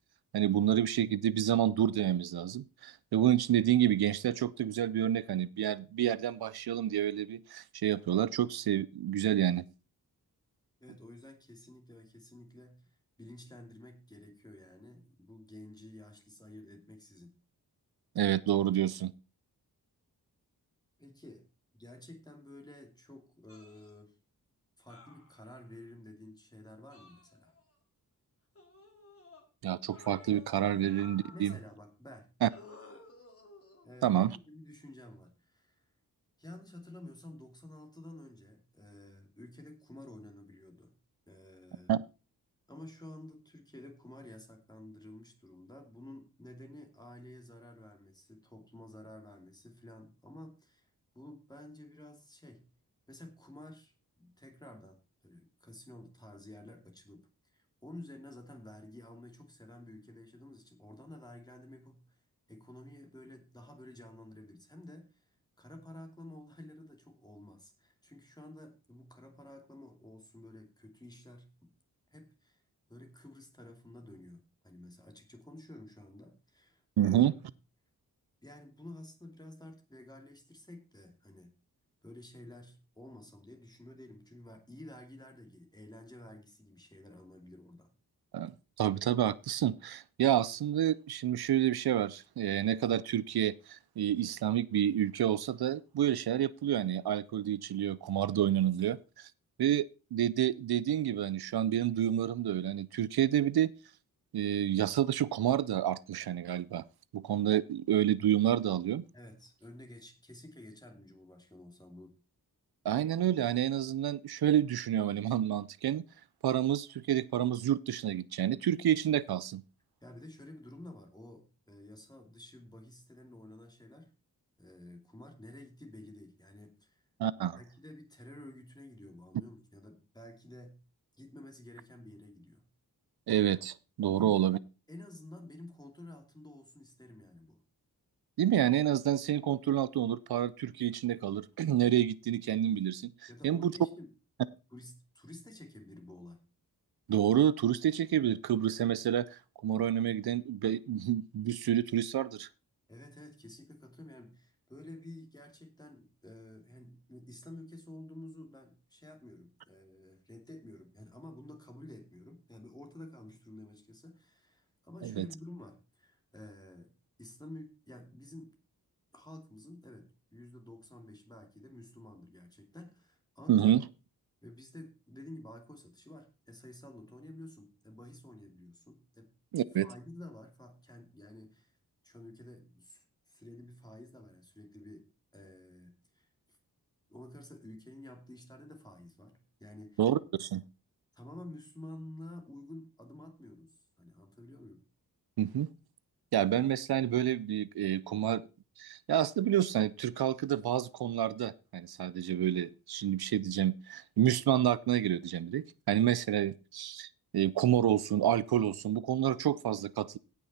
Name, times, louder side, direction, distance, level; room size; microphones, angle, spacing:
voice 1, 0.3-9.6 18.2-19.1 29.6-31.5 32.4-32.5 34.0-34.4 41.9-42.0 77.0-77.3 88.3-88.5 88.8-99.3 99.6-103.7 104.3-106.8 107.1-109.0 112.8-116.0 116.4-119.6 127.2-127.6 133.3-134.6 138.4-143.1 143.4-143.7 147.1-152.5 165.0-165.3 173.5-173.8 179.5-179.9 190.0-190.6 195.4-195.7 196.3-198.4 198.8-210.2, right 11 dB, 80° right, 0.6 m, -29 dB
voice 2, 10.8-17.3 21.0-21.4 21.7-24.2 24.8-27.6 31.3-32.3 33.8-35.9 36.4-40.9 41.3-41.9 42.7-50.9 51.1-52.6 53.1-62.2 62.5-65.3 65.6-71.7 72.1-72.6 72.9-77.5 78.4-81.5 82.0-87.9 109.1-112.1 120.0-124.1 124.6-127.0 127.6-130.8 131.2-132.6 134.1-134.3 134.9-137.6 143.3-144.1 144.7-146.4 152.9-166.9 167.2-168.5 169.1-173.7 174.4-179.3 179.8-181.8 182.0-185.0 185.3-186.6 187.1-190.1 191.1-194.8, left 1 dB, 10° left, 2.7 m, -51 dB
sound 1, 23.5-23.9 24.9-25.8 26.9-27.8 28.6-29.4 29.9-31.6 32.5-34.0 35.1-35.3, left 3 dB, 35° left, 2.9 m, -55 dB
17.0 x 6.1 x 4.2 m
wide cardioid pair, 125°, 37 cm